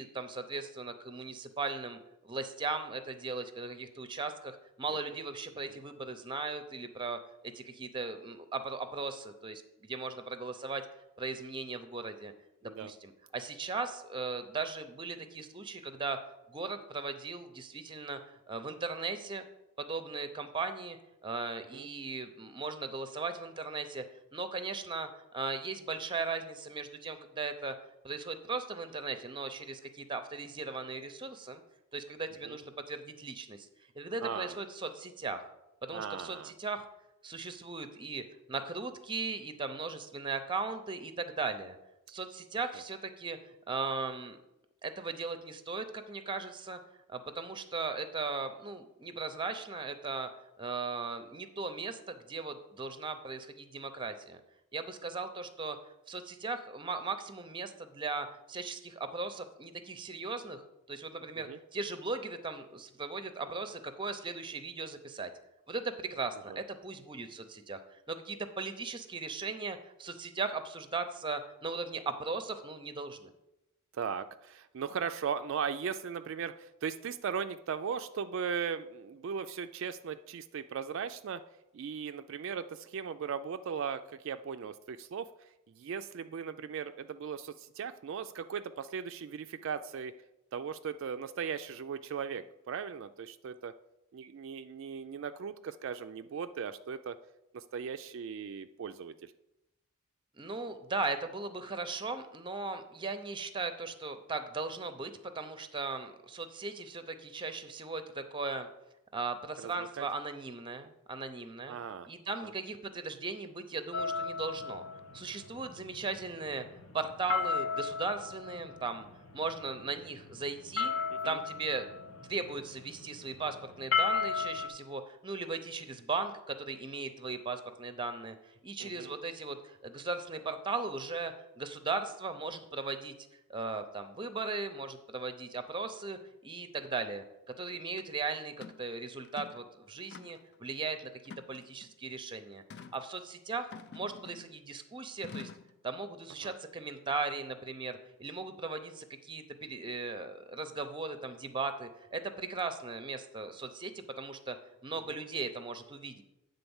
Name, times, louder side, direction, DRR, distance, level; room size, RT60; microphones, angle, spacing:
voice 1, 0.0-10.8 11.2-12.3 12.8-16.2 16.5-19.5 19.8-21.0 21.2-24.0 24.3-27.8 28.0-31.6 31.9-33.7 34.0-35.5 35.8-36.9 37.2-41.8 42.1-44.4 44.8-46.8 47.1-50.3 50.6-54.4 54.7-55.8 56.1-65.3 65.7-73.3 100.3-108.7 109.1-111.8 112.1-114.8 115.1-116.6 116.9-119.1 119.3-120.9 121.2-121.9 122.2-133.1 133.5-137.2 137.6-142.6 142.9-143.7 143.9-145.5 145.8-154.6 154.8-156.2, right 4 dB, 25° right, 10 dB, 0.6 m, -38 dB
voice 2, 34.2-34.6 35.9-36.5 61.4-61.6 66.5-66.6 73.9-81.4 81.7-90.1 90.5-93.7 94.1-97.2 97.5-99.3 109.6-110.1 111.7-112.1 112.4-112.5 121.1-121.4 128.8-129.1 146.4-146.5 155.1-155.2, right 7 dB, 60° right, 9 dB, 0.3 m, -38 dB
sound 1, 113.9-124.7, left 5 dB, 80° left, 1.1 m, -36 dB
sound 2, 138.0-138.1 138.6-138.8 139.2-139.7 140.1-140.6 141.2-141.9 142.7-143.0 143.7-144.6 145.2-145.7, left 5 dB, 50° left, 0.5 m, -47 dB
9.0 x 3.8 x 7.0 m, 0.94 s
head